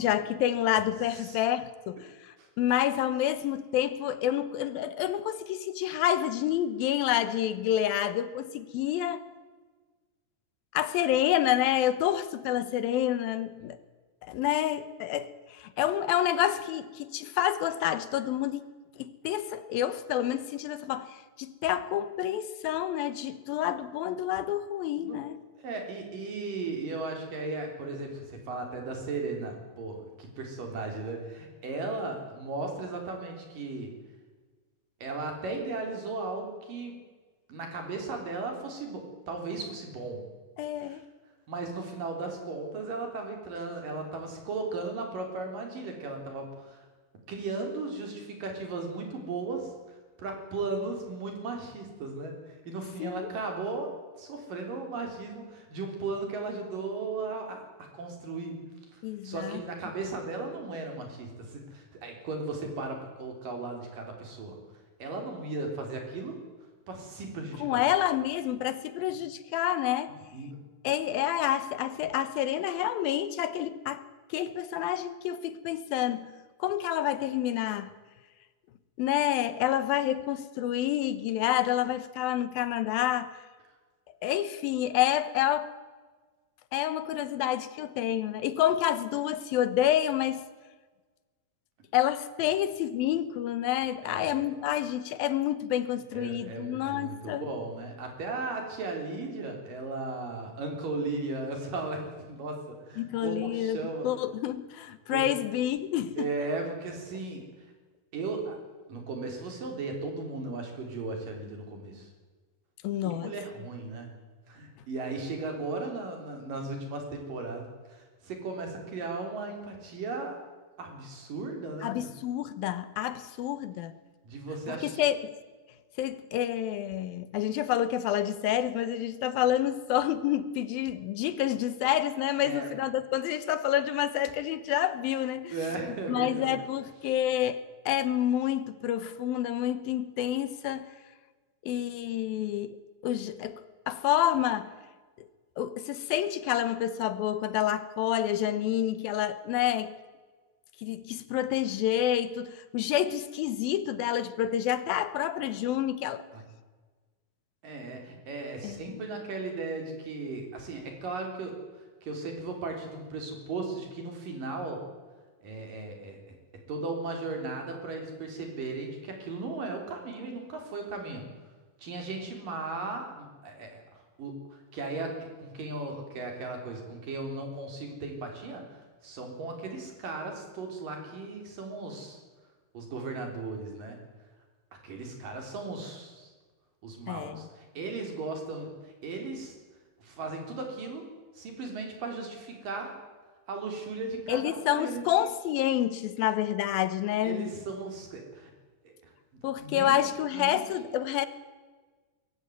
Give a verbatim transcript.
já que tem um lado perverso, mas ao mesmo tempo eu não, eu, eu não consegui sentir raiva de ninguém lá de Gilead. Eu conseguia a Serena, né? Eu torço pela Serena, né? É, é um, é um negócio que, que te faz gostar de todo mundo e, e ter essa, eu pelo menos senti dessa forma, de ter a compreensão, né? De, do lado bom e do lado ruim, né? É, e, e eu acho que aí, por exemplo, você fala até da Serena, pô, que personagem, né? Ela mostra exatamente que ela até idealizou algo que na cabeça dela fosse bom, talvez fosse bom. É. Mas no final das contas ela estava entrando, ela estava se colocando na própria armadilha, que ela estava criando justificativas muito boas para planos muito machistas, né? E no fim Sim. ela acabou sofrendo o machismo de um plano que ela ajudou a, a, a construir. Exato. Só que na cabeça dela não era machista. Aí quando você para para colocar o lado de cada pessoa, ela não ia fazer aquilo para se prejudicar. Com ela mesma, para se prejudicar, né? É, é a, a, a Serena realmente é aquele, aquele personagem que eu fico pensando, como que ela vai terminar? Né? Ela vai reconstruir Gilead, ela vai ficar lá no Canadá. Enfim, é, é, é uma curiosidade que eu tenho, né? E como que as duas se odeiam, mas elas têm esse vínculo, né? Ai, é, ai gente, é muito bem construído. É, é Nossa. Muito bom, né? Até a tia Lídia, ela... Uncle Lydia, essa... Nossa, Uncle Lydia. Praise be. É, porque assim, eu... No começo você odeia, todo mundo eu acho que odiou a tia Lídia no começo. Nossa. Que mulher ruim, né? E aí chega agora, na, na, nas últimas temporadas, você começa a criar uma empatia absurda, né? Absurda, absurda. De você Porque achar... você, você, é... a gente já falou que ia falar de séries, mas a gente tá falando só pedir dicas de séries, né? Mas no é. final das contas a gente tá falando de uma série que a gente já viu, né? É. Mas é porque... é muito profunda, muito intensa e a forma, você sente que ela é uma pessoa boa quando ela acolhe a Janine, que ela, né, que quis proteger e tudo, o jeito esquisito dela de proteger, até a própria June, que ela... É, é, é sempre naquela ideia de que, assim, é claro que eu, que eu sempre vou partir do pressuposto de que no final é, é, é toda uma jornada para eles perceberem de que aquilo não é o caminho e nunca foi o caminho. Tinha gente má, é, o, que aí é, com quem eu, que é aquela coisa, com quem eu não consigo ter empatia, são com aqueles caras todos lá que são os, os governadores, né? Aqueles caras são os, os maus. É. Eles gostam, eles fazem tudo aquilo simplesmente para justificar a luxúria de cada Eles são os conscientes, na verdade, né? Eles são os... Porque eu acho que o resto, o resto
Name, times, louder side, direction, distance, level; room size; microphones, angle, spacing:
voice 1, 0.0-9.3 10.7-13.8 14.3-18.7 19.0-25.4 40.6-41.1 53.0-53.3 59.0-59.6 67.6-70.1 70.8-74.0 74.3-77.9 79.0-83.3 84.2-85.7 86.7-90.4 91.9-97.5 103.0-106.3 112.8-113.3 121.8-124.0 124.7-125.4 126.0-135.6 136.1-140.9 141.6-142.8 143.0-144.7 145.6-149.9 150.8-156.2 158.6-159.2 187.1-187.5 194.3-197.5 199.4-201.3, left 12 dB, 90° left, 2.9 m, -28 dB
voice 2, 25.6-33.9 35.0-37.0 37.5-40.2 40.8-41.0 41.5-46.9 47.3-49.7 50.2-58.6 59.2-64.6 65.0-66.4 66.9-67.8 70.1-70.6 94.0-94.4 96.1-104.1 105.1-105.3 106.2-107.5 108.1-108.6 108.9-112.1 113.0-114.1 114.5-120.4 120.8-121.9 124.2-125.0 132.4-132.7 135.5-136.5 156.3-156.4 157.6-161.6 162.0-164.8 165.4-166.2 166.7-171.2 171.8-173.8 174.2-178.6 179.0-182.2 182.7-184.0 184.8-186.3 186.8-189.5 190.0-191.1 191.4-193.0 193.5-195.0 197.2-198.5 198.9-199.0 199.6-200.0 200.3-200.6, right 3 dB, 65° right, 5.3 m, -36 dB
22.5 x 14.0 x 9.5 m
omnidirectional pair, 4.1 m